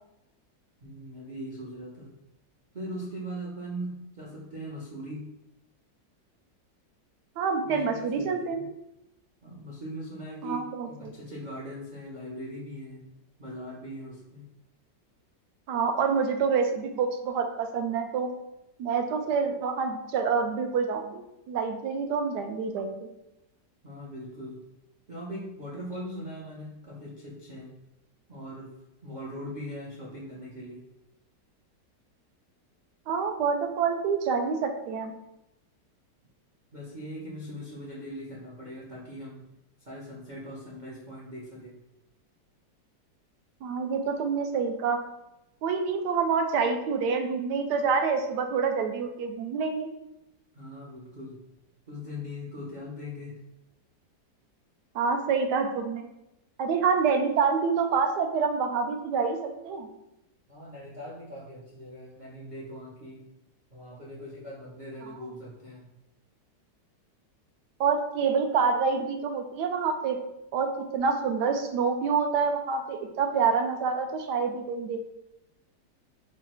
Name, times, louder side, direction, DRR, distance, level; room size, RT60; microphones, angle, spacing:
voice 1, 0.8-2.1 2.7-5.3 7.6-8.7 9.4-13.1 13.4-14.5 23.8-24.6 25.1-27.8 28.3-28.7 29.0-30.8 36.7-39.5 39.9-41.7 50.5-51.4 51.9-53.4 60.5-63.3 63.7-65.9, equal, 55° right, -5 dB, 0.5 m, -40 dB
voice 2, 7.4-8.6 10.4-11.1 15.7-18.3 18.8-23.0 33.1-35.1 43.6-45.0 45.6-49.9 54.9-56.1 56.6-59.9 67.8-70.2 70.5-75.0, right 5 dB, 75° right, 5 dB, 1.1 m, -27 dB
4.7 x 2.0 x 4.3 m, 0.88 s
omnidirectional pair, 1.9 m